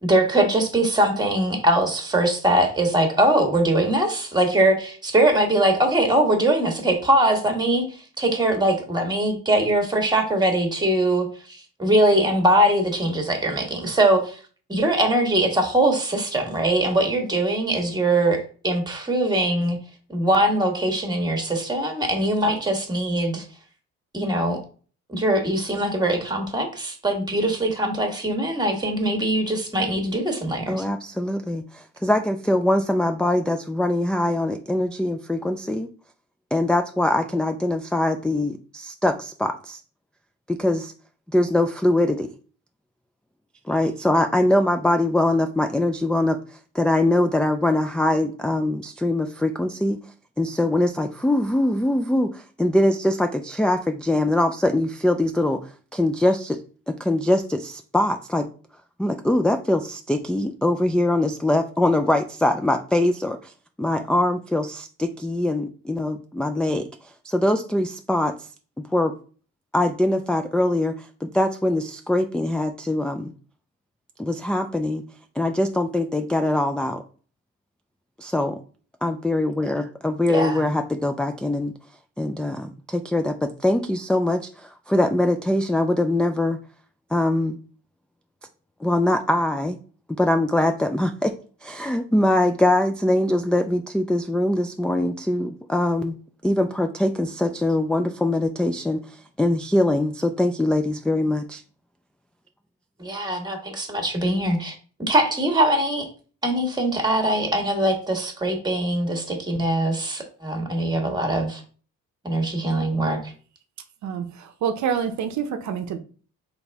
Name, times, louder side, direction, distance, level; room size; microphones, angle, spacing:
voice 1, 0.0-14.4 14.7-19.8 20.1-23.4 24.1-24.6 25.1-30.8 80.3-80.7 103.0-104.7 105.1-106.1 106.4-111.6 112.2-113.3, right 1 dB, 15° right, 1.4 m, -22 dB
voice 2, 30.7-35.9 36.5-39.8 40.5-40.9 41.3-42.3 43.7-46.4 46.7-50.0 50.4-56.6 56.9-58.5 59.0-63.5 63.8-66.8 67.2-68.4 68.9-69.1 69.7-73.3 74.2-75.0 75.4-77.0 78.2-78.6 79.0-81.7 82.2-86.6 87.1-87.6 88.8-89.8 90.1-91.3 91.6-96.2 96.4-101.6, left 1 dB, 5° left, 0.3 m, -22 dB
voice 3, 114.0-116.0, right 7 dB, 70° right, 0.7 m, -27 dB
4.1 x 3.5 x 3.4 m
cardioid pair, 90°, 30 cm